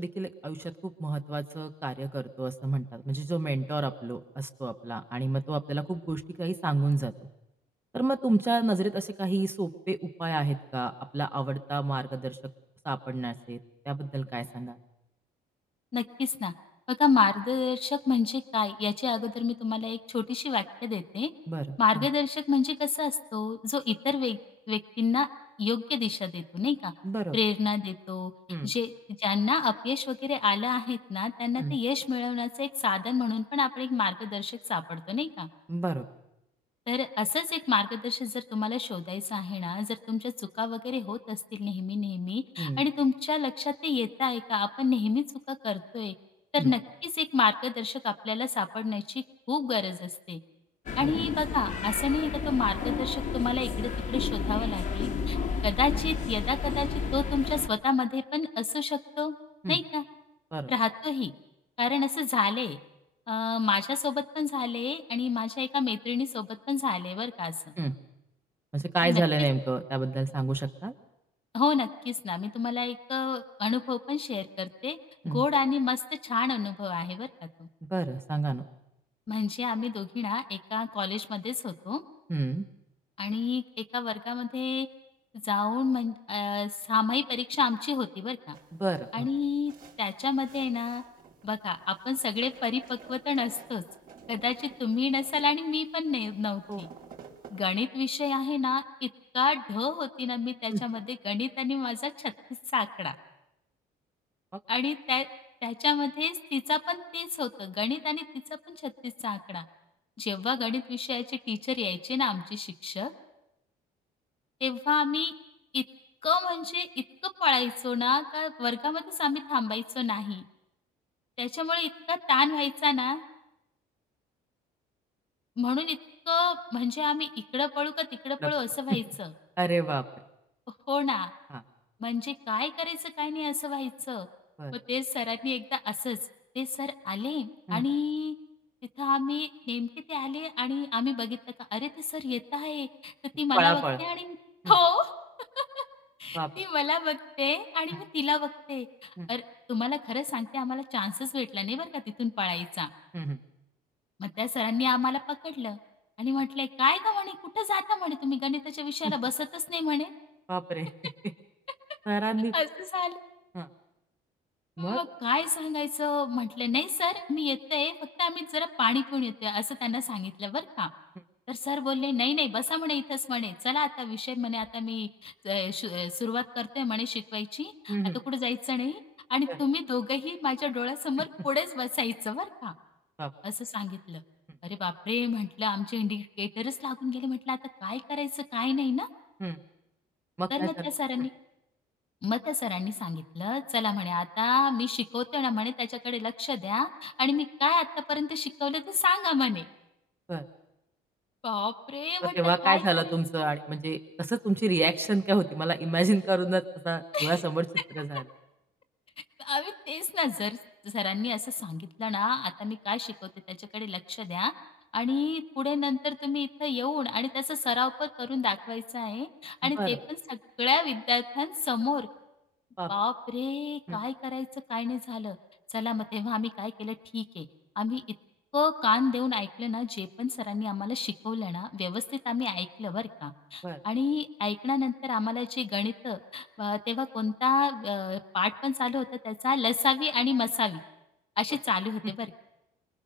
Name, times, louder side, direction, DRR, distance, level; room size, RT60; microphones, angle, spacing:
voice 1, 0.0-7.1 7.9-12.4 12.8-13.6 13.8-14.8 21.5-22.0 27.0-27.4 28.5-28.7 31.6-31.7 35.7-36.0 42.6-42.8 46.6-46.7 59.6-59.8 60.5-60.7 67.8-67.9 68.7-70.9 75.2-75.4 77.9-78.6 82.3-82.6 88.8-89.3 96.7-96.8 100.7-100.8 104.5-104.6 128.4-128.5 128.9-129.0 129.6-130.0 134.6-134.7 137.7-137.8 143.5-144.0 146.3-146.5 149.2-149.3 153.1-153.4 159.0-159.1 160.5-160.9 162.1-162.5 163.5-163.7 164.8-165.0 177.9-178.2 179.5-179.6 183.2-183.3 189.4-189.6 190.4-190.8 200.3-200.4 202.3-207.7 208.0-208.2 219.8-220.0 222.8-222.9 223.9-224.0 233.6-233.8, right 2 dB, 15° right, 7 dB, 1.2 m, -29 dB
voice 2, 15.9-16.5 16.9-21.3 21.8-24.4 24.7-25.3 25.6-26.9 27.3-28.3 28.6-28.9 29.2-35.5 36.9-46.1 46.5-50.4 51.0-59.3 59.7-60.0 60.7-61.3 61.8-62.8 63.3-67.7 69.0-69.2 71.5-75.0 75.2-77.3 77.6-77.7 79.3-82.0 83.2-84.9 85.4-88.6 89.1-89.7 90.0-91.0 91.4-93.8 94.3-96.9 97.5-99.1 99.3-102.3 102.7-103.1 104.7-105.3 105.6-108.2 108.8-109.6 110.2-113.1 114.6-115.3 115.7-115.8 116.2-117.0 117.4-120.5 121.4-123.2 125.6-126.0 126.3-129.3 130.9-131.3 132.0-134.3 134.7-136.2 136.5-138.4 139.0-144.4 144.7-145.1 145.6-145.8 146.2-149.4 149.7-152.9 154.2-155.8 156.2-160.1 162.5-163.2 164.8-170.9 171.5-178.0 178.3-179.0 179.3-182.7 183.4-184.2 184.6-189.1 190.5-191.3 192.2-199.7 201.4-202.3 202.6-203.5 207.1-207.4 209.4-210.6 210.8-214.5 214.9-222.1 222.9-225.4 225.7-227.5 227.8-228.0 228.5-240.8 241.4-242.4, left 5 dB, 35° left, 8 dB, 1.2 m, -29 dB
sound 1, 50.9-57.7, left 6 dB, 50° left, 1.6 m, -32 dB
sound 2, 88.5-97.8, right 6 dB, 55° right, 3.5 m, -52 dB
24.5 x 20.5 x 6.5 m, 0.87 s
cardioid pair, 110°, 17 cm